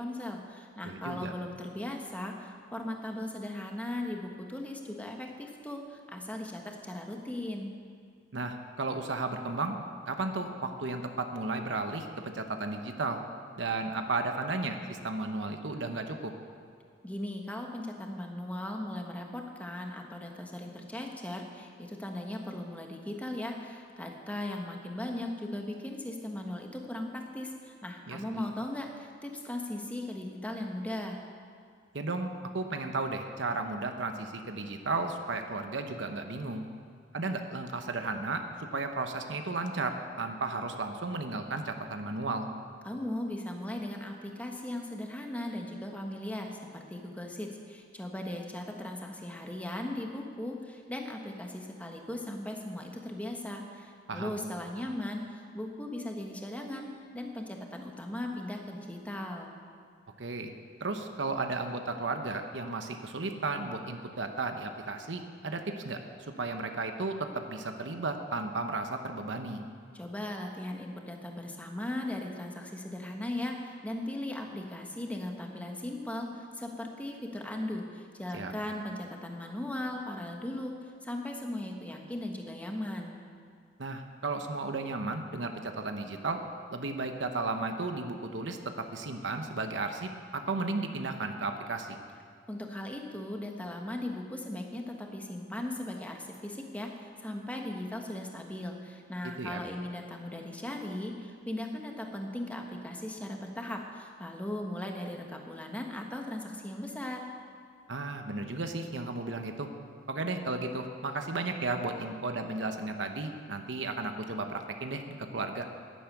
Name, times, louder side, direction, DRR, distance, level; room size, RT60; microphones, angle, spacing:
voice 1, 0.0-7.7 17.0-31.2 42.8-59.5 69.9-80.7 81.0-83.2 92.5-107.3, left 1 dB, 10° left, 2 dB, 1.3 m, -38 dB
voice 2, 0.8-1.3 8.3-9.8 10.1-13.2 13.6-16.3 28.1-28.4 31.9-32.3 32.5-36.6 37.1-38.4 38.7-42.5 54.1-54.4 60.2-60.5 60.8-66.0 66.4-69.6 78.3-78.5 83.8-86.4 86.7-92.0 99.4-99.6 107.9-109.7 110.1-115.7, right 3 dB, 85° right, 6 dB, 1.0 m, -34 dB
11.0 x 10.5 x 7.9 m, 2.2 s
head